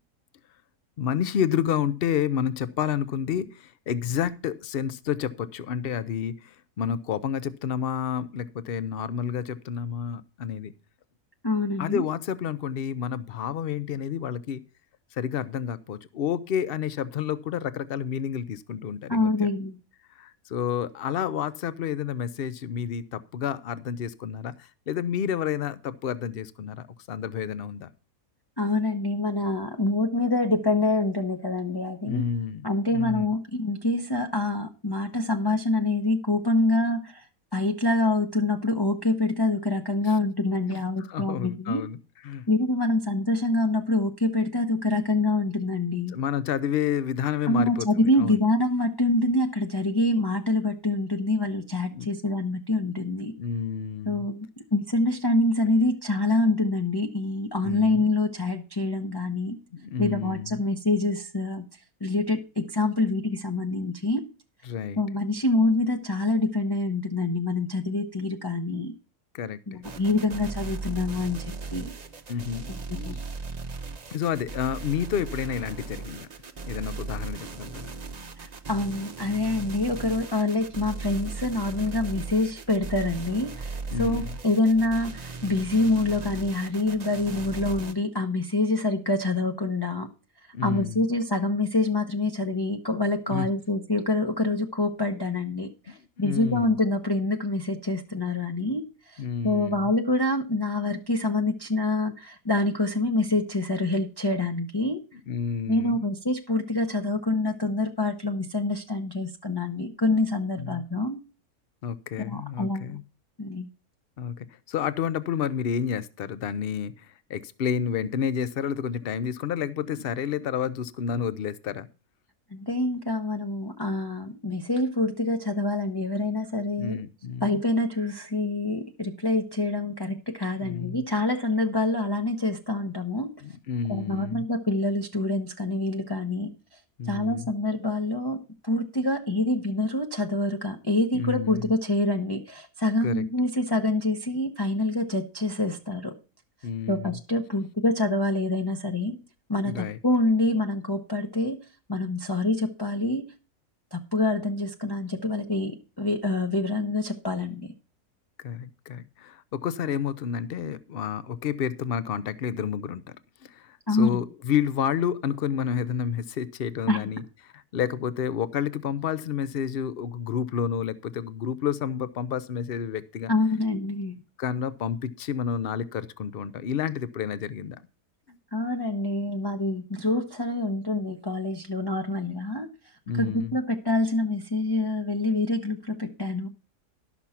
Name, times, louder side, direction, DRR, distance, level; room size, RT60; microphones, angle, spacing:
voice 1, 1.0-10.7 11.8-14.6 15.1-19.3 20.2-27.9 32.0-32.6 32.9-33.3 40.7-40.8 41.1-42.0 42.2-42.5 46.1-48.4 51.9-52.1 53.4-54.2 57.6-58.1 59.7-60.5 64.7-65.0 69.3-69.8 72.3-72.6 72.9-73.2 74.1-76.3 76.6-77.9 83.9-84.3 90.5-91.0 93.3-93.5 96.2-96.7 99.2-99.9 105.3-106.0 110.6-110.9 111.8-113.0 114.2-116.9 117.3-121.9 126.8-127.6 130.6-131.0 133.4-134.5 137.0-137.5 141.1-141.7 143.0-143.2 146.6-147.2 149.6-150.0 158.4-163.0 163.4-167.2 167.7-173.3 174.4-177.8 178.3-178.4 183.1-183.6, left 8 dB, 55° left, 16 dB, 0.7 m, -30 dB
voice 2, 11.4-12.0 19.1-19.8 28.6-32.2 32.6-37.3 37.5-41.8 42.5-46.1 47.5-53.3 54.1-59.6 60.0-61.6 62.0-64.2 65.0-68.9 69.7-72.0 72.7-73.1 78.4-90.1 90.6-105.0 105.7-111.2 112.2-113.0 113.4-113.7 122.5-127.0 127.4-133.3 133.9-136.5 137.0-146.1 146.9-149.2 149.5-151.6 151.9-153.3 153.9-157.7 163.9-164.2 166.9-167.1 173.3-174.1 178.5-182.7 183.2-186.5, left 2 dB, 20° left, 2 dB, 0.7 m, -26 dB
sound 1, 69.8-87.9, right 4 dB, 35° right, 0.8 m, -37 dB
12.0 x 6.2 x 5.7 m, 0.33 s
omnidirectional pair, 1.6 m